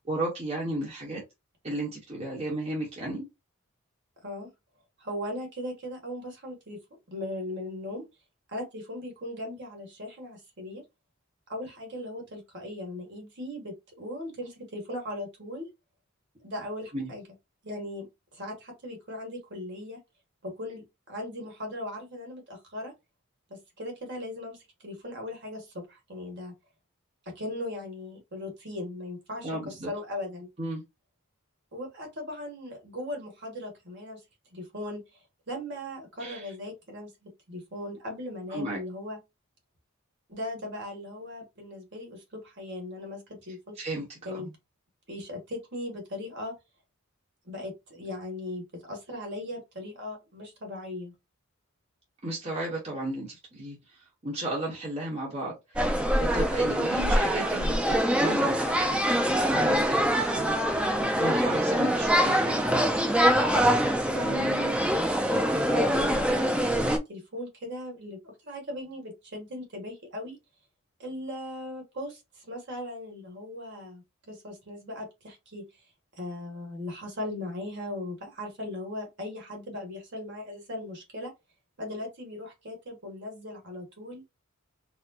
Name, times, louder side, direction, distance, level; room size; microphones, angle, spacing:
voice 1, 0.0-1.2 1.6-3.3 16.9-17.1 29.4-29.9 30.6-30.8 36.2-36.5 38.5-38.8 43.8-44.5 52.2-55.8 56.2-62.7, right 1 dB, 30° right, 1.0 m, -34 dB
voice 2, 5.0-6.8 7.1-8.0 8.5-10.8 11.5-15.7 16.4-17.2 17.6-20.0 20.4-22.9 23.5-26.5 27.2-30.5 31.7-34.2 34.5-35.0 35.5-39.2 40.3-43.7 44.2-44.5 45.1-46.5 47.4-51.1 64.1-64.8 65.3-70.4 71.0-75.7 76.1-81.3 81.8-84.2, left 1 dB, 55° right, 1.4 m, -38 dB
sound 1, 55.8-67.0, equal, 5° right, 0.3 m, -24 dB
4.1 x 2.1 x 2.8 m
head